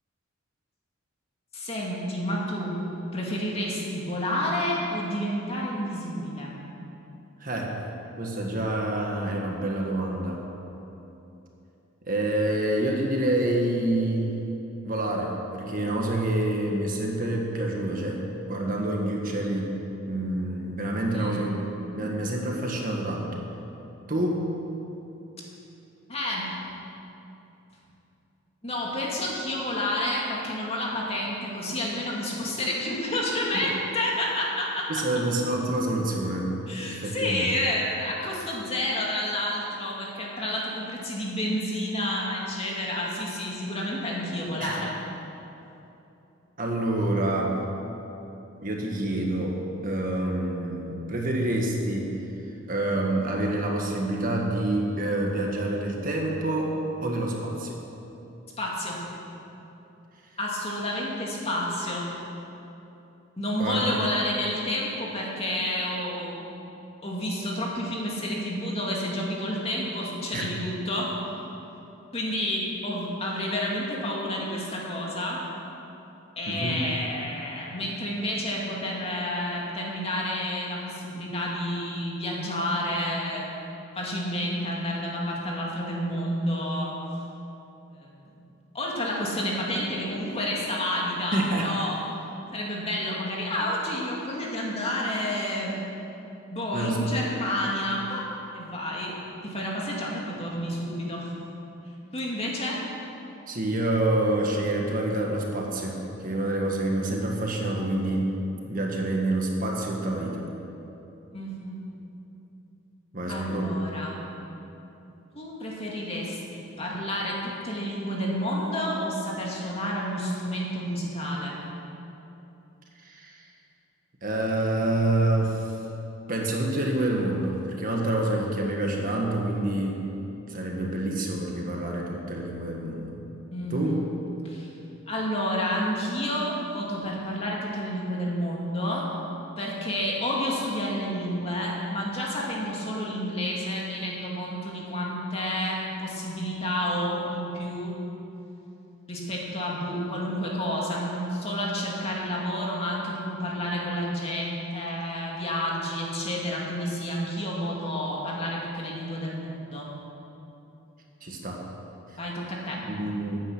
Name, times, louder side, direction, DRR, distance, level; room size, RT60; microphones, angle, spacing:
voice 1, 1.5-2.8 3.1-6.5 21.1-21.5 26.1-26.5 28.6-35.0 36.7-44.9 58.6-59.0 60.4-62.1 63.4-66.4 67.0-71.1 72.1-75.4 76.4-83.5 84.0-87.0 88.0-88.4 88.7-92.0 92.5-95.8 96.5-98.3 98.5-99.1 99.4-101.3 102.1-102.9 111.3-112.0 113.3-114.2 115.3-121.6 133.5-134.0 134.4-134.7 135.1-139.1 139.6-148.0 149.1-159.9 162.2-162.8, left 1 dB, 30° left, -3 dB, 2.4 m, -30 dB
voice 2, 7.4-7.8 8.2-10.4 12.0-14.3 14.8-18.2 18.5-19.7 20.1-21.6 21.9-23.3 24.1-24.5 33.6-33.7 34.9-36.5 36.9-37.5 44.6-44.8 46.6-47.6 48.6-52.1 52.7-57.8 63.6-64.0 70.3-70.4 76.5-76.8 91.3-91.7 96.7-97.2 103.5-108.3 108.7-110.4 113.1-113.7 123.0-123.4 124.2-125.7 126.3-130.0 130.5-133.1 133.7-134.0 161.2-161.6 162.9-163.4, right 1 dB, 45° right, 0 dB, 1.6 m, -27 dB
15.0 x 9.1 x 6.1 m, 2.9 s
head